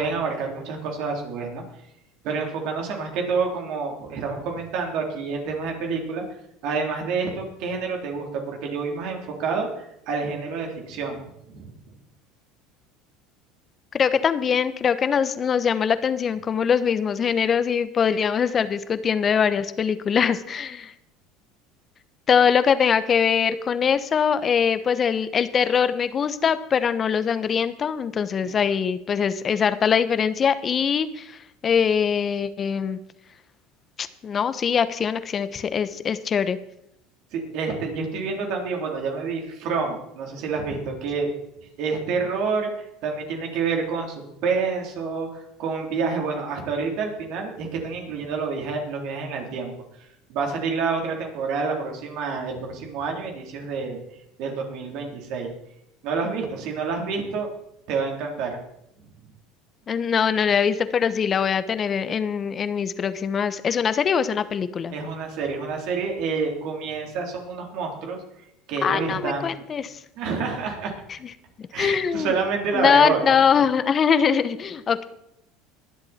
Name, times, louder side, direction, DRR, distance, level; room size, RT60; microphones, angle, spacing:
voice 1, 0.0-1.6 2.2-6.2 6.6-11.8 28.4-28.5 37.3-41.3 41.8-49.7 50.0-54.0 54.4-55.5 56.0-57.5 57.9-58.6 64.9-68.2 68.7-69.7 70.2-71.0 71.7-73.6, right 4 dB, 65° right, 2 dB, 3.6 m, -28 dB
voice 2, 13.9-20.9 22.3-33.0 34.0-36.6 59.9-64.9 68.8-70.0 71.1-71.2 71.8-72.3 72.7-75.1, left 7 dB, 35° left, 13 dB, 1.1 m, -22 dB
22.5 x 7.8 x 4.4 m, 0.79 s
hypercardioid pair, 85°, 0 cm